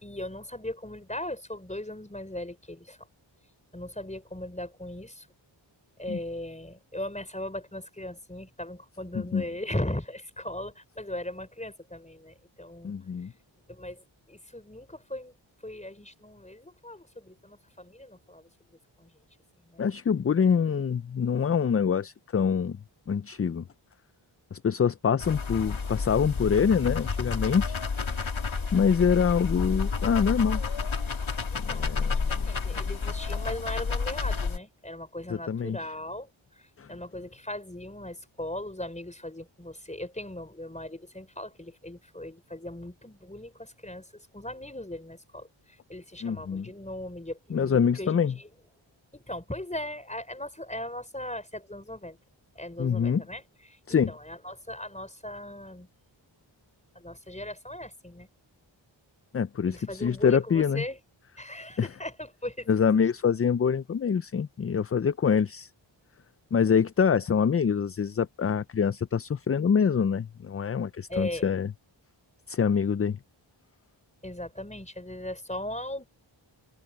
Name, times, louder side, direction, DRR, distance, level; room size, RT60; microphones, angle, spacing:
voice 1, 0.0-3.1 3.7-5.3 6.0-12.9 13.7-15.3 15.6-19.2 19.6-19.9 31.5-36.3 36.6-48.5 49.1-52.2 52.5-53.4 53.7-53.8 54.1-55.9 56.9-58.3 59.7-61.0 61.4-62.7 71.1-71.5 74.2-76.0, left 1 dB, 15° left, 4.7 m, -38 dB
voice 2, 12.8-13.3 19.8-22.8 23.1-23.6 24.5-27.8 28.7-30.6 31.6-32.5 35.5-35.8 36.8-36.9 46.2-46.7 47.5-48.3 52.8-53.2 53.9-54.1 59.3-60.8 61.8-61.9 62.7-65.7 66.5-71.7 72.5-73.2, left 6 dB, 30° left, 0.4 m, -25 dB
sound 1, 25.2-34.6, left 5 dB, 75° left, 2.8 m, -30 dB
open air
wide cardioid pair, 70°, 49 cm